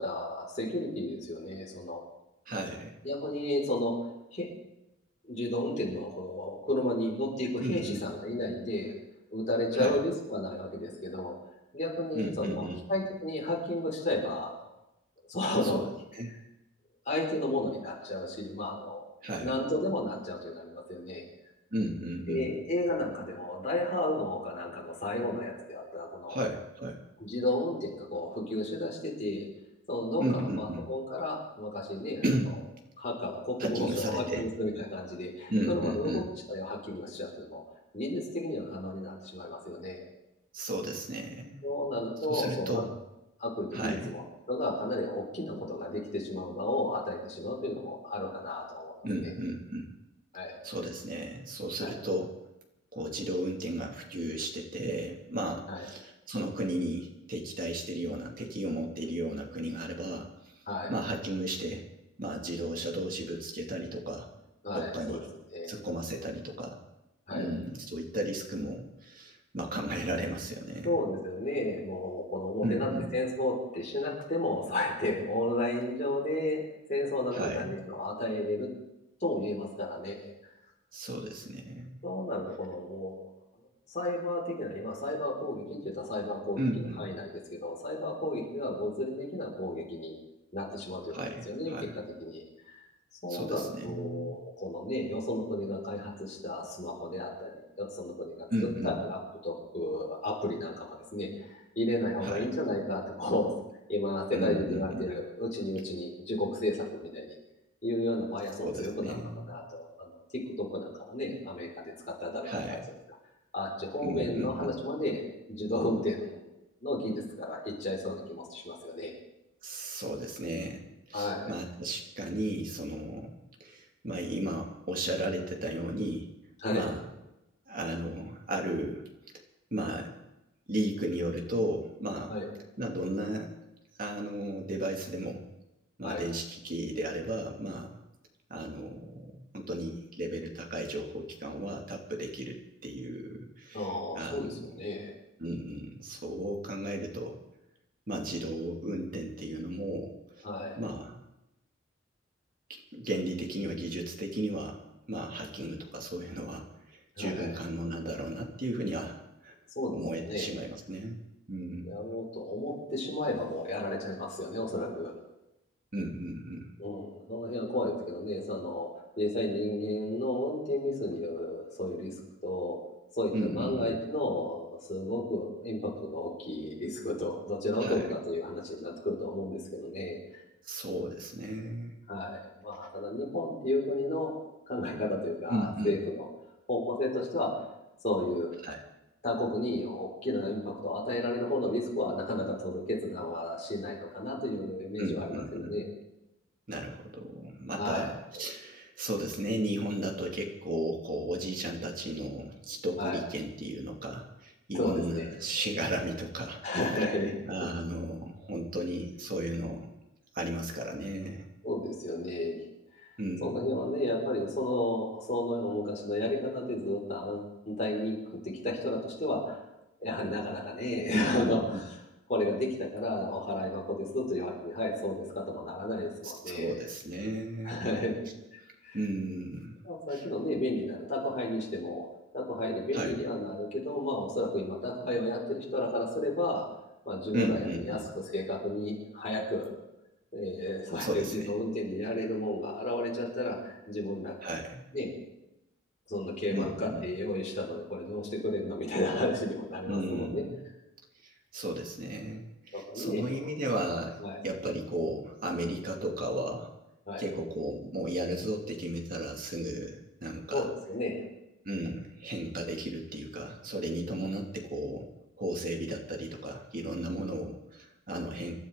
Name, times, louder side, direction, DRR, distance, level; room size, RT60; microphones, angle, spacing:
voice 1, 0.0-2.0 3.0-4.0 4.3-4.5 5.2-9.0 9.3-11.3 11.7-14.6 15.3-15.8 17.1-19.0 19.4-21.3 22.3-26.4 27.2-29.5 29.9-32.2 33.0-37.6 37.9-40.1 41.6-42.8 43.4-44.2 44.5-49.3 50.3-50.6 51.8-51.9 55.7-55.8 60.7-60.9 64.6-65.2 65.5-65.8 67.3-67.5 70.8-76.6 76.9-78.7 79.2-80.3 82.0-83.3 83.9-90.2 90.5-91.2 91.5-92.8 93.2-98.4 98.8-103.5 103.9-107.4 107.8-112.8 113.5-115.2 115.5-116.5 116.8-119.1 121.1-121.5 126.6-126.9 132.3-132.5 136.0-136.2 143.7-145.1 150.4-150.8 157.2-157.6 159.8-160.5 161.8-165.1 166.8-168.9 169.2-172.1 172.4-172.8 173.2-180.4 182.1-184.3 184.7-186.3 186.7-187.5 188.0-188.5 189.2-195.9 197.8-198.1 203.0-203.2 204.7-205.3 206.6-207.3 211.6-212.5 213.0-213.1 213.4-218.2 218.4-219.6 220.0-221.9 222.3-226.8 227.6-228.1 228.5-229.0 229.8-232.1 232.3-236.6 237.1-239.7 240.3-244.3 244.9-245.1 246.1-250.4 252.7-253.5 254.2-254.4 257.1-257.2 260.5-261.2, left 1 dB, 40° left, -4 dB, 5.5 m, -33 dB
voice 2, 2.5-3.0 7.6-8.0 9.7-10.0 12.1-12.8 15.7-15.9 16.2-16.3 19.2-19.5 21.7-22.5 26.3-27.0 30.2-30.8 32.2-32.5 33.6-34.4 35.5-36.3 40.5-41.6 42.3-42.9 43.7-44.1 49.0-49.9 50.6-52.3 52.9-60.3 60.9-61.8 62.2-64.3 64.7-65.2 65.7-66.8 67.3-70.9 72.6-73.1 77.3-77.7 80.9-82.0 86.6-87.1 91.1-91.9 93.3-94.3 98.5-99.0 102.2-102.4 104.3-105.0 108.6-109.6 112.4-112.8 114.0-114.7 119.6-126.3 126.7-127.1 127.7-129.0 129.7-130.2 130.7-132.4 132.8-133.5 134.0-135.4 136.0-138.0 138.5-144.5 145.4-147.4 148.1-150.4 150.8-151.2 152.9-154.8 155.1-156.7 157.2-159.2 159.4-159.5 159.9-161.2 161.5-162.0 165.9-166.7 173.3-173.9 177.8-178.0 180.6-181.9 185.5-185.9 188.6-188.8 195.0-195.7 196.7-206.6 207.5-209.9 210.3-211.5 213.2-213.6 221.1-221.8 226.5-227.7 228.9-229.7 230.1-230.3 232.9-233.1 237.3-238.0 240.7-241.5 244.4-244.8 246.5-247.0 249.9-250.6 251.5-256.7 257.2-260.6 261.6-265.1 265.4-268.6, right 1 dB, 50° right, 2 dB, 2.5 m, -35 dB
27.5 x 12.0 x 3.9 m, 0.90 s
head